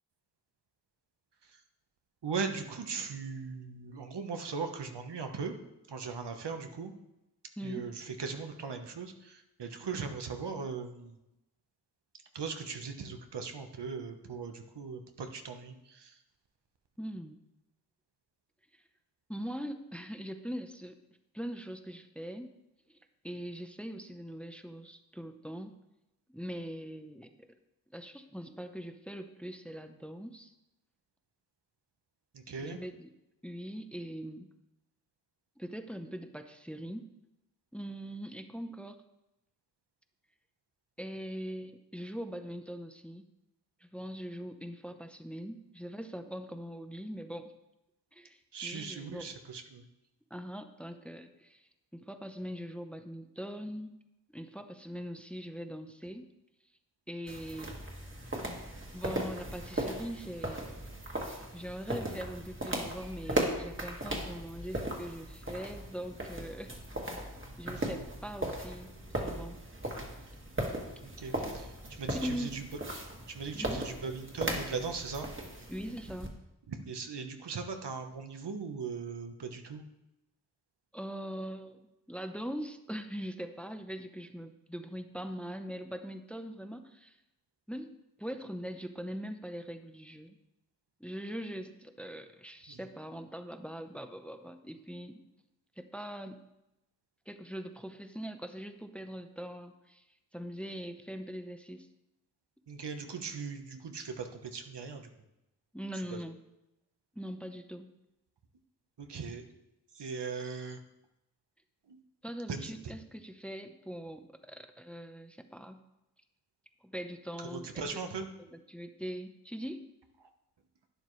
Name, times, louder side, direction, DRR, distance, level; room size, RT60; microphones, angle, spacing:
voice 1, 2.2-5.6 5.9-6.9 7.6-11.1 12.3-16.1 32.3-32.8 48.5-49.8 67.7-68.0 71.0-72.6 73.3-75.3 76.7-79.8 92.7-92.8 102.7-105.1 106.1-106.2 109.0-109.4 109.9-110.8 111.9-112.0 112.5-112.7 117.5-118.3, right 5 dB, 85° right, 6 dB, 1.2 m, -39 dB
voice 2, 7.6-7.9 17.0-17.4 19.3-21.0 21.3-22.5 22.9-23.0 23.2-25.8 26.3-27.5 27.9-30.5 32.6-33.1 33.4-34.5 35.6-37.1 37.7-39.0 41.0-43.3 43.8-47.5 48.1-49.3 50.3-53.9 54.3-56.3 57.1-57.8 58.9-60.7 61.5-66.7 67.6-69.6 72.1-72.6 73.5-73.8 75.7-76.4 80.9-87.2 87.7-90.4 91.0-95.2 95.8-96.4 97.3-100.0 100.3-101.9 105.7-106.4 107.1-107.9 112.2-115.8 116.8-118.0 118.4-119.9, equal, 5° left, 8 dB, 0.7 m, -42 dB
sound 1, 57.3-76.3, right 1 dB, 30° right, 1.9 m, -38 dB
11.5 x 10.0 x 3.2 m, 0.92 s
wide cardioid pair, 80°, 40 cm